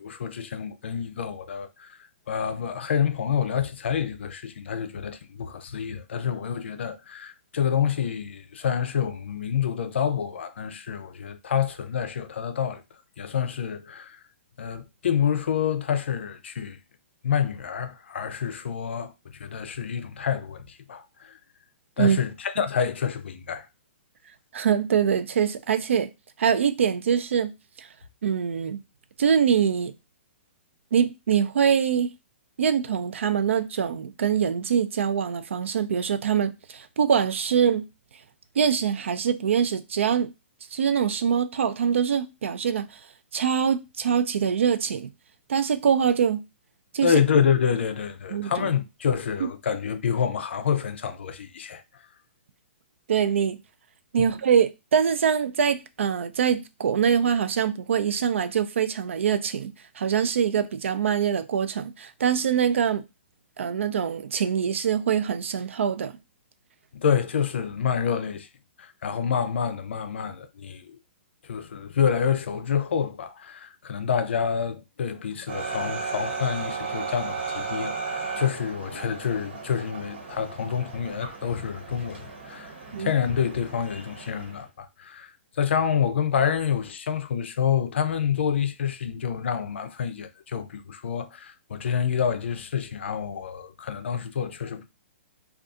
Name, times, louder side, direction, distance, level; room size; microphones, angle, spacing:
voice 1, 0.0-1.9 2.3-12.8 13.2-14.2 14.6-16.8 17.2-21.4 22.0-23.7 47.0-51.8 54.2-54.3 66.9-68.5 68.8-71.0 71.4-94.9, left 7 dB, 65° left, 0.5 m, -27 dB
voice 2, 24.5-26.1 26.4-27.5 27.8-27.9 28.2-28.8 29.2-29.9 30.9-32.1 32.6-37.9 38.6-40.3 40.7-43.0 43.3-45.1 45.5-46.4 46.9-47.1 48.3-48.7 53.1-53.6 54.1-63.0 63.6-66.2 82.9-83.1, right 7 dB, 75° right, 0.4 m, -24 dB
sound 1, 75.5-84.6, right 5 dB, 55° right, 1.3 m, -35 dB
2.6 x 2.3 x 3.5 m
hypercardioid pair, 175°, 7 cm